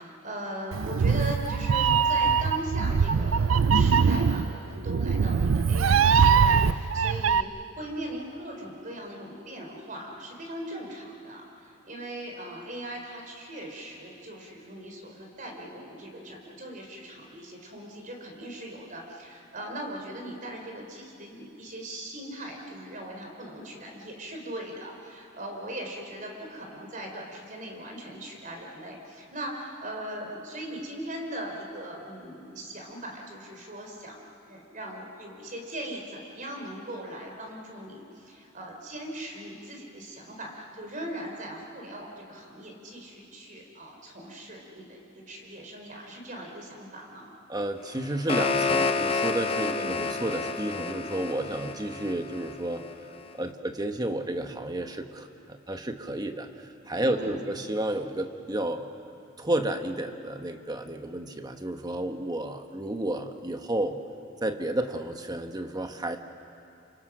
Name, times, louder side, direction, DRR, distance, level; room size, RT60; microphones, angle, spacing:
voice 1, 0.0-47.3 49.6-50.0 57.0-57.4, right 1 dB, 40° right, 1 dB, 4.3 m, -39 dB
Meow, 0.7-7.4, right 6 dB, 85° right, 0.5 m, -22 dB
voice 2, 47.5-52.8 53.3-58.9 59.4-64.0 64.4-66.2, right 1 dB, 20° right, 6 dB, 1.2 m, -31 dB
sound 1, 47.9-52.9, left 4 dB, 30° left, 0.7 m, -29 dB
29.0 x 25.5 x 6.3 m, 2.8 s
head